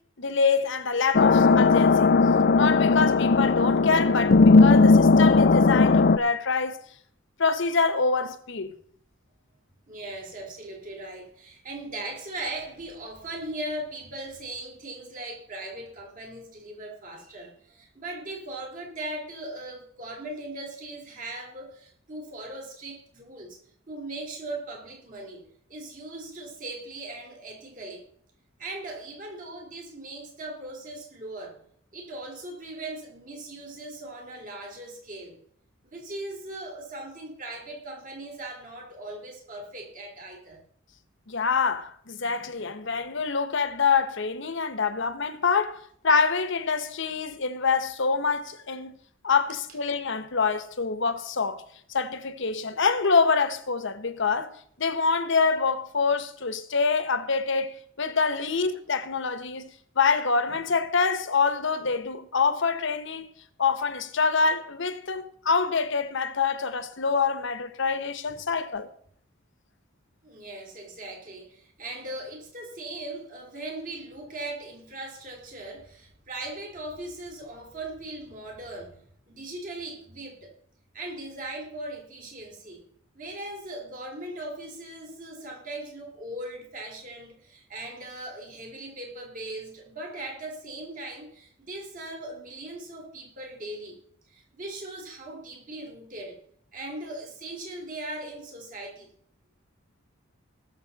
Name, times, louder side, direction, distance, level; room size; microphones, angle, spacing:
voice 1, 0.2-2.1 2.6-6.8 7.4-8.8 41.3-49.0 49.2-51.6 51.9-54.5 54.8-59.7 60.0-63.3 63.6-68.9, left 5 dB, 65° left, 1.1 m, -26 dB
sound 1, 1.1-6.2, left 4 dB, 50° left, 0.5 m, -17 dB
voice 2, 9.9-23.6 23.9-25.4 25.7-28.0 28.6-31.6 31.9-35.4 35.9-40.6 70.2-78.9 79.3-80.5 80.9-82.8 83.1-94.0 94.3-96.4 96.7-99.1, right 2 dB, 40° right, 3.3 m, -39 dB
19.5 x 7.0 x 4.1 m
head